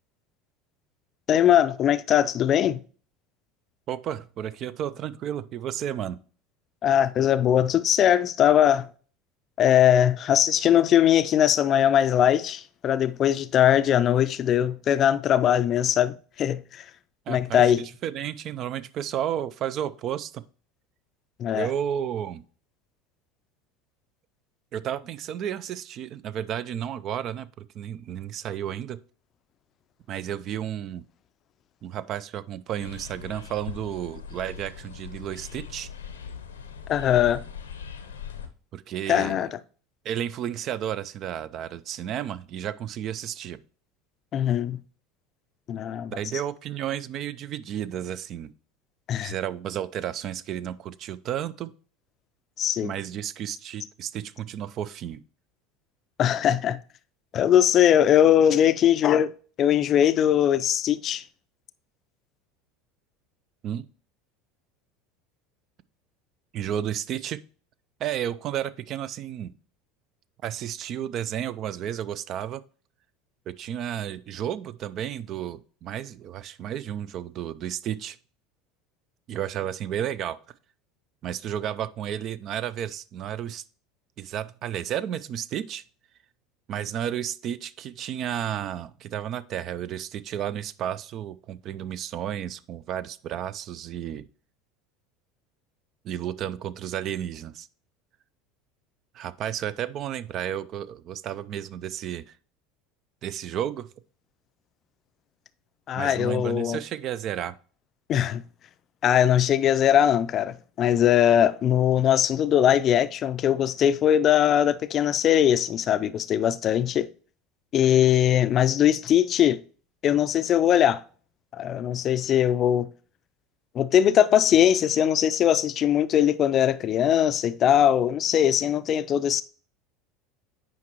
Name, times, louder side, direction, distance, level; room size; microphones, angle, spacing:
voice 1, 1.3-2.8 6.8-8.9 9.6-16.8 17.3-17.8 21.4-21.7 36.9-37.4 39.1-39.6 44.3-44.8 45.7-46.2 49.1-49.3 52.6-52.9 56.2-56.8 57.3-59.3 59.6-61.2 105.9-106.8 108.1-108.4 109.0-117.1 117.7-119.6 120.0-121.0 121.5-122.9 123.7-129.4, left 10 dB, 40° left, 0.4 m, -21 dB
voice 2, 3.9-6.2 17.3-20.4 21.5-22.4 24.7-29.0 30.1-31.0 31.8-35.9 38.7-39.5 40.0-43.6 46.1-48.5 49.2-51.7 52.8-55.2 63.6-63.9 66.5-67.4 68.0-69.5 70.4-72.6 73.5-78.2 79.3-80.4 81.2-83.6 84.2-85.8 86.7-94.3 96.0-97.7 99.1-102.2 103.2-103.9 105.9-107.6, right 10 dB, 45° right, 0.4 m, -32 dB
sound 1, 32.8-38.5, left 7 dB, 80° left, 0.7 m, -40 dB
9.4 x 5.1 x 2.9 m
figure-of-eight pair, 75°, 0 cm